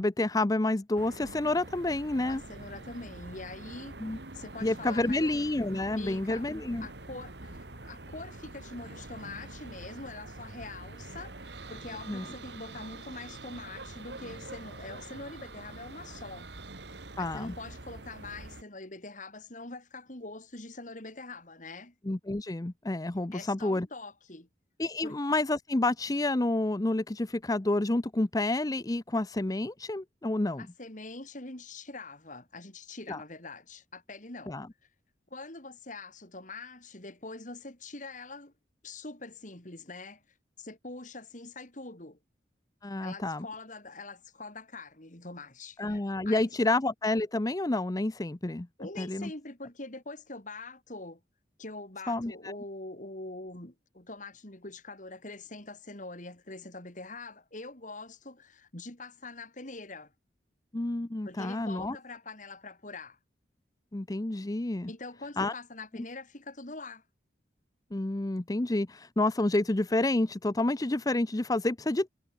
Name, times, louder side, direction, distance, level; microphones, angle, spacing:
voice 1, 0.0-2.4 4.0-4.2 4.6-6.9 12.1-12.2 17.2-17.5 22.0-23.9 24.8-30.7 33.1-33.2 34.5-34.7 42.8-43.5 45.8-48.7 49.0-49.3 52.1-52.5 60.7-62.0 63.9-64.9 65.4-65.5 67.9-72.1, left 2 dB, 20° left, 0.6 m, -29 dB
sound 1, 1.0-18.6, right 2 dB, 70° right, 2.3 m, -45 dB
voice 2, 2.2-4.0 4.3-5.2 6.0-7.6 7.8-16.5 17.2-22.0 23.3-24.5 25.0-25.2 30.6-34.6 35.3-38.5 38.8-40.2 40.6-42.2 43.0-46.7 48.8-51.2 51.6-60.1 61.2-63.2 64.9-67.0, left 3 dB, 45° left, 3.6 m, -44 dB
head